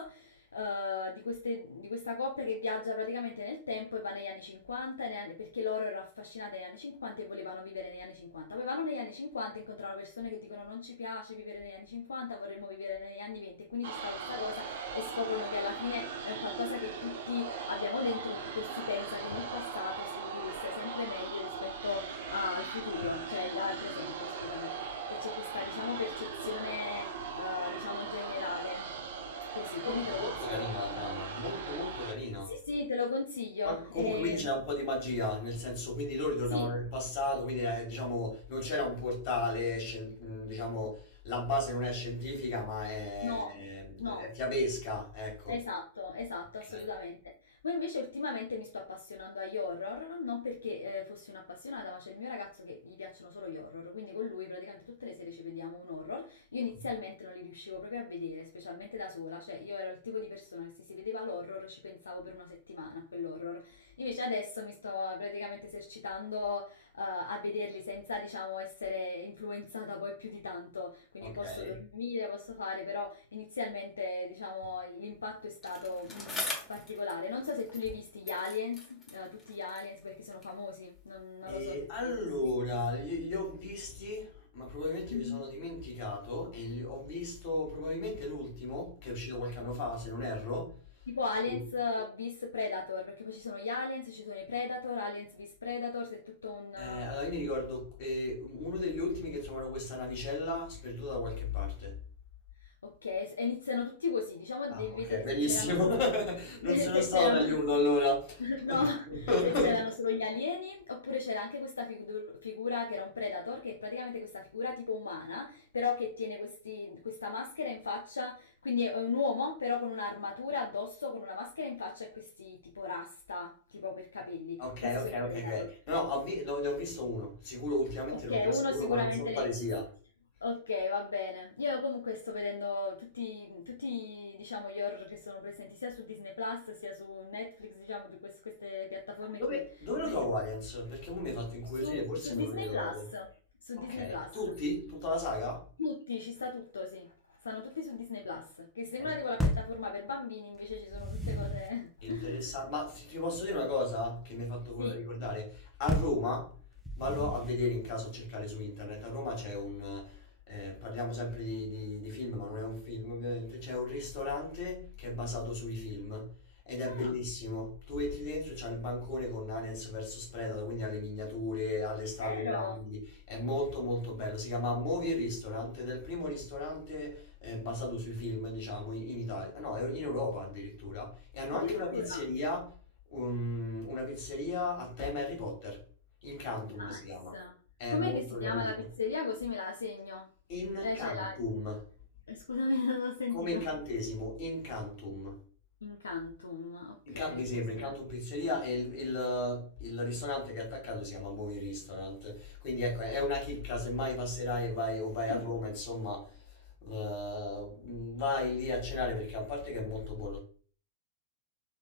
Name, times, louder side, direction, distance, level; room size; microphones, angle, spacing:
voice 1, 0.0-28.9 29.5-31.1 32.5-34.5 36.5-36.7 43.2-43.6 44.0-44.3 45.5-82.1 82.4-82.5 85.1-85.5 89.6-89.7 91.1-97.1 102.6-106.0 106.6-107.6 108.4-125.7 128.1-129.5 130.4-139.6 140.0-140.2 141.8-143.3 143.6-144.4 145.8-147.1 147.4-152.5 154.8-155.0 166.9-167.2 172.2-172.7 181.6-182.2 186.8-187.0 187.3-187.6 187.9-190.3 190.8-191.4 192.3-193.7 195.8-197.9 205.2-205.4, left 4 dB, 75° left, 0.4 m, -36 dB
sound 1, 13.8-32.1, right 6 dB, 60° right, 0.5 m, -39 dB
voice 2, 29.8-32.5 33.6-45.6 46.7-46.9 71.2-71.8 81.4-90.7 91.5-91.6 96.8-101.9 104.7-109.8 124.6-129.9 139.4-143.0 143.8-145.6 149.0-149.1 152.0-156.5 157.0-166.3 166.7-182.7 183.1-185.8 186.2-187.4 187.8-188.8 190.5-191.8 193.3-195.4 197.1-210.4, left 2 dB, 50° left, 1.8 m, -35 dB
Bicycle, 75.6-78.0 78.2-80.6 81.4-81.5, left 2 dB, 20° left, 1.2 m, -42 dB
sound 2, 149.4-149.8 150.7-151.7 155.9-156.2 156.8-157.6, equal, ahead, 0.7 m, -32 dB
3.7 x 3.6 x 2.3 m
figure-of-eight pair, 95°, 0 cm